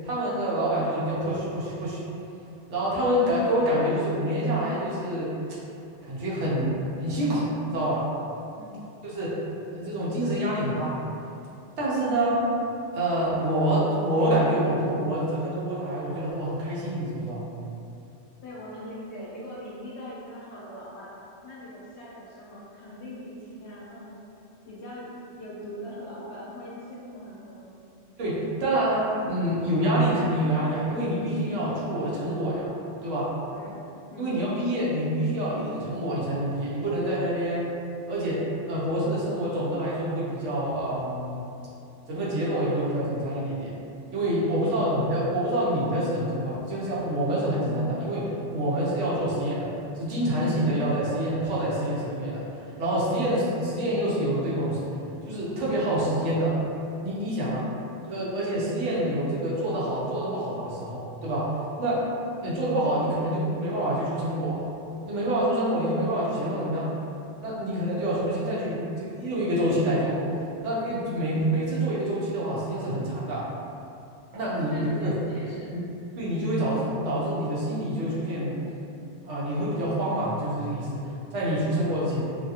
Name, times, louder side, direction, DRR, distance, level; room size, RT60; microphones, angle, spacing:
voice 1, 0.0-2.0 2.7-5.3 6.0-8.0 9.0-9.4 9.7-10.9 11.8-12.5 12.9-17.4 28.2-32.7 33.0-33.3 34.2-37.7 38.1-41.4 42.1-43.8 44.1-54.8 55.2-56.5 57.0-57.7 58.0-61.5 61.8-62.0 62.4-64.7 65.1-66.9 67.4-70.2 70.6-73.5 74.3-75.1 75.7-75.8 76.2-78.6 79.2-82.2, right 1 dB, 90° right, -7 dB, 1.1 m, -27 dB
voice 2, 8.6-8.9 18.4-21.1 21.4-24.2 24.6-25.1 25.4-27.7 33.5-33.8 34.1-34.4 44.6-44.9 74.4-75.7, equal, 75° left, -7 dB, 0.8 m, -41 dB
2.7 x 2.4 x 2.7 m, 2.7 s
omnidirectional pair, 1.2 m